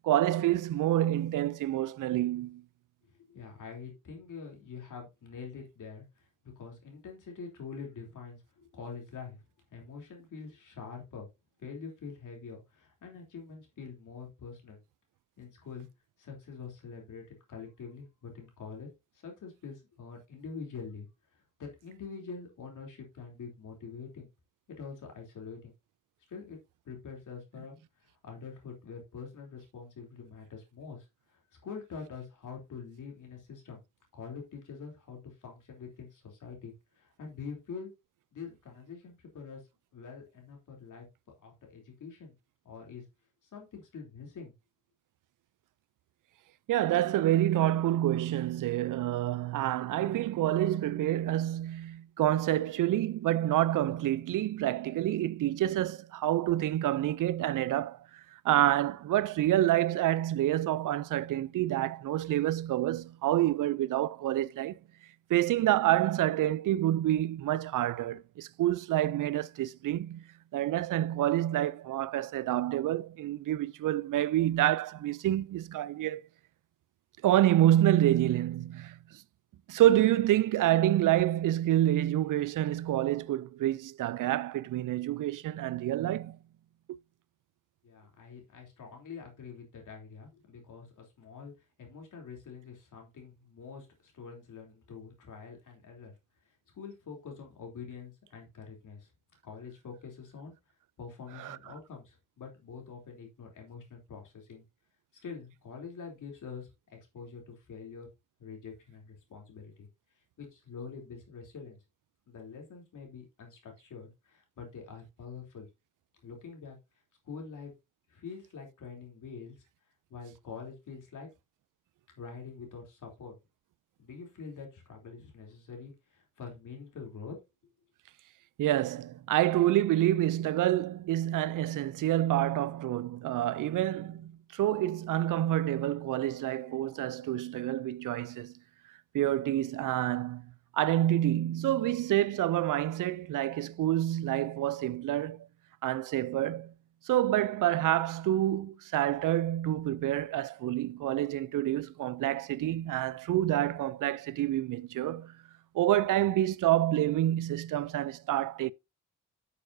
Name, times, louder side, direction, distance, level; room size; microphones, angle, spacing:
voice 1, 0.0-2.6 46.7-64.8 65.3-70.3 70.5-76.2 77.2-79.2 79.7-86.4 86.9-87.0 101.3-101.7 128.6-138.5 139.1-145.5 145.8-146.7 147.0-155.4 155.7-158.7, right 13 dB, 80° right, 0.5 m, -28 dB
voice 2, 3.1-9.4 9.7-11.3 11.6-14.8 15.4-15.9 16.2-18.9 19.2-21.1 21.3-24.3 24.7-25.7 26.3-26.6 26.8-33.8 34.1-37.9 38.3-39.6 39.9-41.0 41.4-42.3 42.6-43.0 43.5-44.5 87.8-91.5 91.8-96.1 96.7-99.1 99.4-100.5 101.0-104.6 105.2-108.1 108.4-109.9 110.4-111.8 112.3-115.7 116.2-116.8 117.2-117.7 118.1-119.7 120.1-121.3 122.2-123.3 124.0-127.4 127.6-127.7, left 5 dB, 75° left, 3.2 m, -45 dB
11.0 x 6.8 x 2.6 m
cardioid pair, 105°, 31 cm